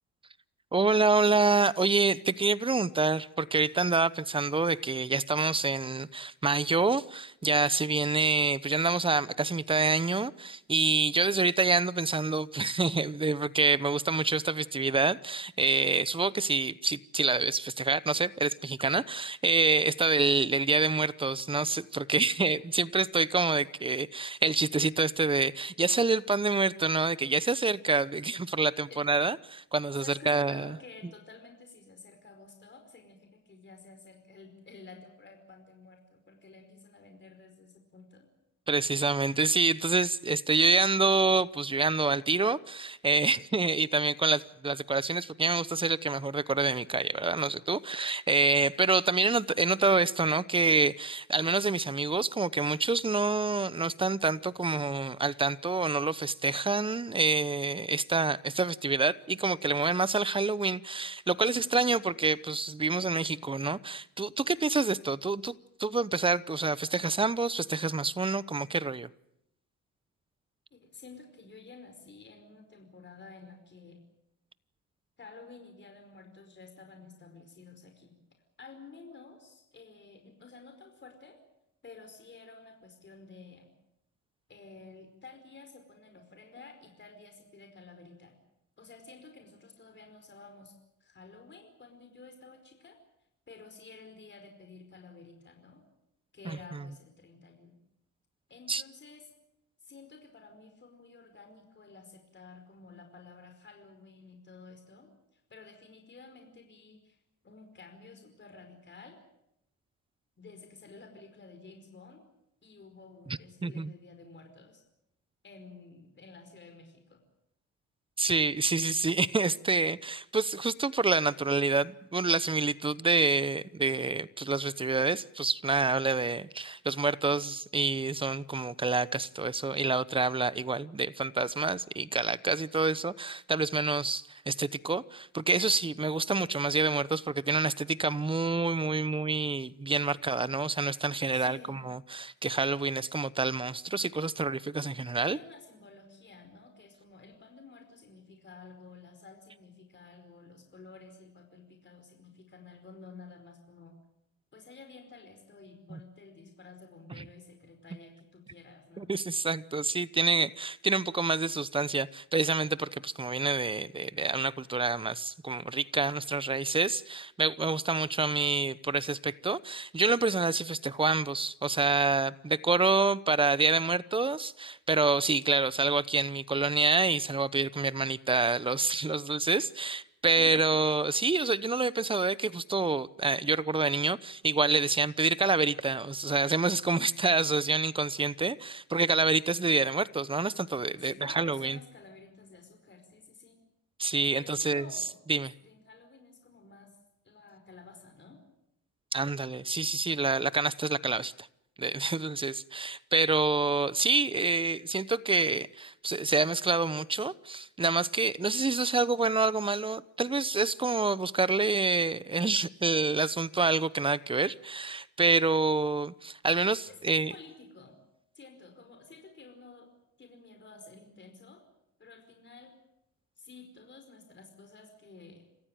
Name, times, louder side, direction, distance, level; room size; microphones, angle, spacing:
voice 1, 0.7-30.8 38.7-69.1 96.4-96.8 98.7-98.8 113.6-113.9 118.2-145.4 155.9-156.0 157.2-157.3 159.0-191.8 194.0-194.8 195.3-195.5 199.1-201.5 201.8-217.3, right 3 dB, 15° right, 0.8 m, -27 dB
voice 2, 30.0-38.3 61.4-61.7 70.7-74.0 75.2-78.1 78.6-81.4 81.8-83.7 84.5-88.3 88.8-90.7 91.0-93.0 93.5-95.8 96.3-97.8 98.5-99.3 99.8-107.2 107.4-109.2 110.4-112.2 112.6-114.8 115.4-117.2 135.8-136.1 141.3-141.8 145.2-154.0 154.5-159.1 180.3-180.6 191.0-193.6 194.3-195.1 195.6-196.9 197.2-198.4 216.9-218.0 218.3-219.9 220.2-221.6 222.0-222.8 223.4-225.4, left 4 dB, 35° left, 5.0 m, -51 dB
28.0 x 15.0 x 9.2 m
cardioid pair, 90°, 30 cm